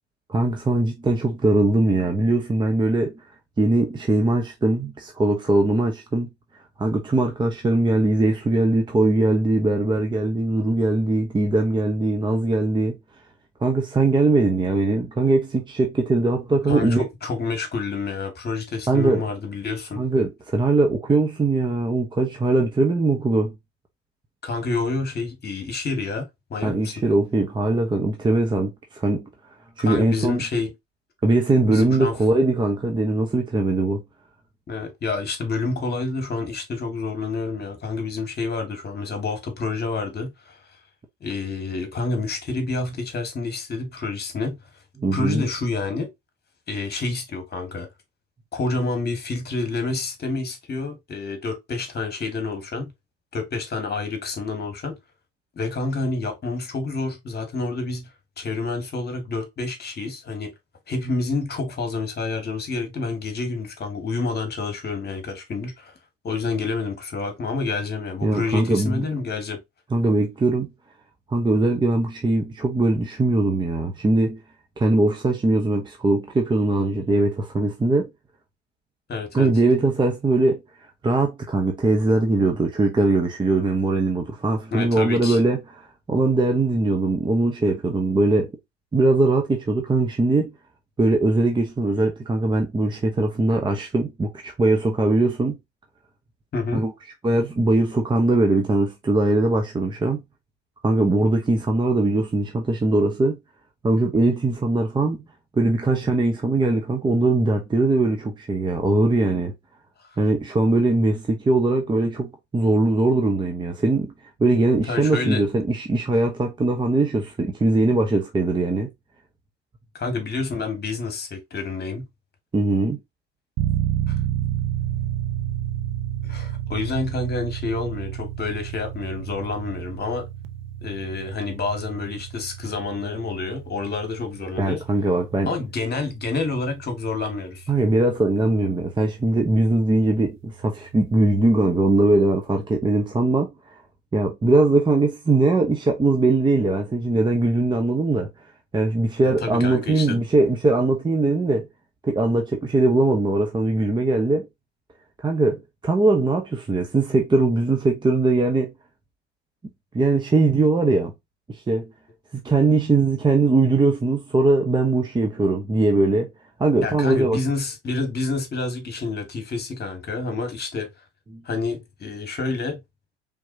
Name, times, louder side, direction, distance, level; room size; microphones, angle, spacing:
voice 1, 0.3-3.1 3.6-6.3 6.8-13.0 13.6-17.0 18.9-19.2 20.0-23.5 26.6-29.3 29.8-30.4 31.2-34.0 45.0-45.5 68.2-69.0 69.9-70.7 71.3-74.4 74.8-78.1 79.3-80.6 81.0-85.6 86.1-88.5 88.9-90.5 91.0-95.6 96.7-96.9 97.2-100.2 100.8-103.4 103.8-105.2 105.6-109.5 110.2-114.1 114.4-118.9 122.5-123.0 134.6-135.5 137.7-143.7 144.1-148.3 148.7-151.7 152.0-154.5 155.2-158.7 159.9-161.1 161.5-161.9 162.4-166.3 166.6-167.4 171.3-171.4, right 2 dB, 15° right, 0.9 m, -21 dB
voice 2, 16.7-20.0 24.4-26.9 29.8-30.7 31.7-32.1 34.7-40.6 41.2-44.6 45.1-46.1 46.7-47.9 48.5-52.9 53.3-55.0 55.6-58.1 58.4-60.5 60.9-65.9 66.2-69.6 79.1-79.5 84.7-85.4 96.5-96.9 110.0-110.2 114.9-115.4 119.9-122.1 124.1-124.2 126.2-130.3 130.8-134.8 135.5-137.7 149.2-150.3 166.8-170.9 171.4-172.8, left 3 dB, 30° left, 1.8 m, -28 dB
sound 1, 123.6-140.3, right 11 dB, 40° right, 0.6 m, -31 dB
4.6 x 3.7 x 2.7 m
hypercardioid pair, 75°, 33 cm